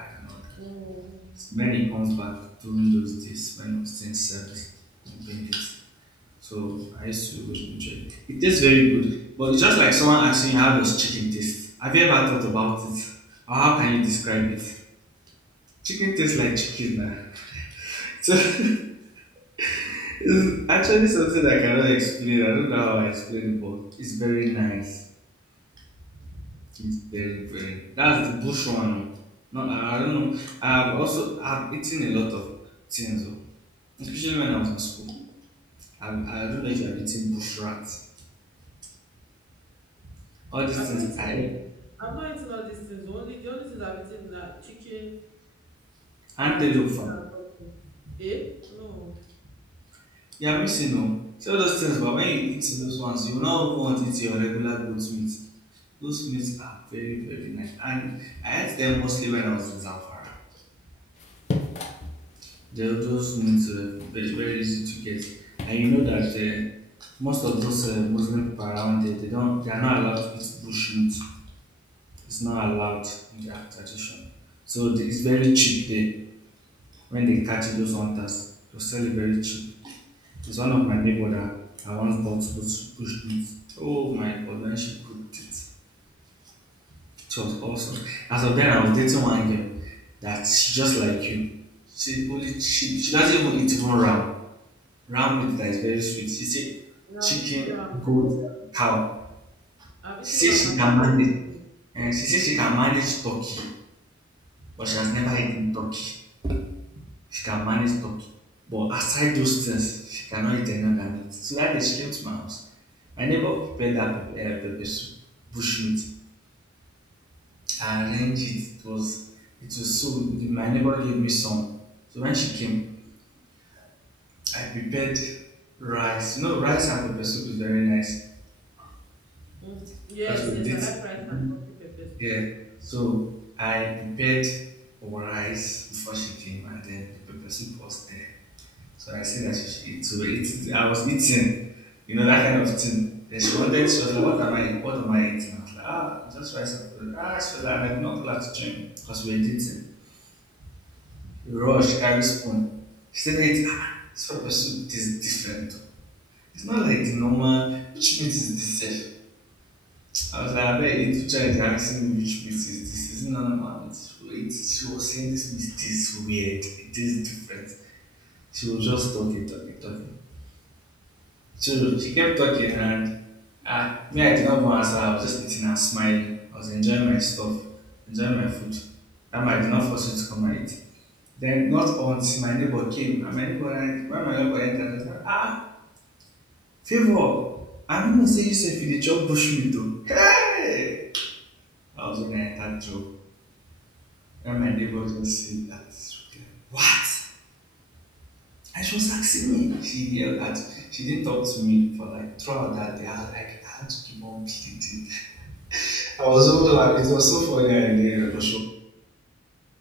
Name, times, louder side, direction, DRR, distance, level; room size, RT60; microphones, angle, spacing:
voice 1, 0.0-0.4 1.4-4.6 5.0-5.7 6.4-13.1 13.5-14.7 15.8-18.8 19.6-25.0 26.7-29.1 29.5-32.5 32.9-33.4 34.0-35.3 36.0-38.0 40.5-41.5 46.4-47.1 50.4-55.4 56.0-60.3 62.4-65.3 65.6-66.6 67.2-71.3 72.2-74.2 74.7-76.1 77.1-78.4 78.7-80.0 80.4-81.5 81.8-83.4 83.8-85.6 87.3-91.4 91.9-94.3 95.1-96.8 97.2-98.4 98.7-99.1 100.2-101.3 101.9-103.7 104.8-106.1 106.4-106.7 107.3-108.2 108.7-112.6 113.2-115.1 115.5-116.0 117.7-119.2 119.6-121.7 122.1-122.8 123.8-123.9 124.4-125.3 125.8-128.2 128.8-128.9 130.3-130.9 131.3-131.5 132.2-132.5 132.8-133.3 133.6-134.6 135.0-138.3 139.1-141.6 142.1-149.8 151.4-152.6 153.1-155.8 156.5-159.1 160.1-167.6 168.5-170.1 171.6-173.1 173.6-177.6 178.1-178.8 179.3-180.7 181.4-185.6 186.9-187.5 187.9-191.3 192.0-193.0 194.4-196.5 196.7-197.2 198.7-205.3 205.7-208.6, right 1 dB, 20° right, -1 dB, 0.5 m, -24 dB
voice 2, 0.5-1.3 7.5-8.1 17.5-17.6 26.3-26.6 36.0-36.2 40.0-40.1 40.7-41.5 42.0-45.1 46.4-47.7 48.0-49.1 52.1-52.4 52.6-52.8 61.5-61.7 80.3-80.4 92.1-92.2 97.1-98.0 100.0-101.6 104.8-105.0 129.5-132.1 149.0-149.1 150.6-150.7 151.0-151.3 205.4-205.5, right 2 dB, 85° right, -1 dB, 1.0 m, -37 dB
sound 1, 61.2-66.2, left 2 dB, 35° left, 0.3 m, -36 dB
4.5 x 2.1 x 3.0 m, 0.89 s
head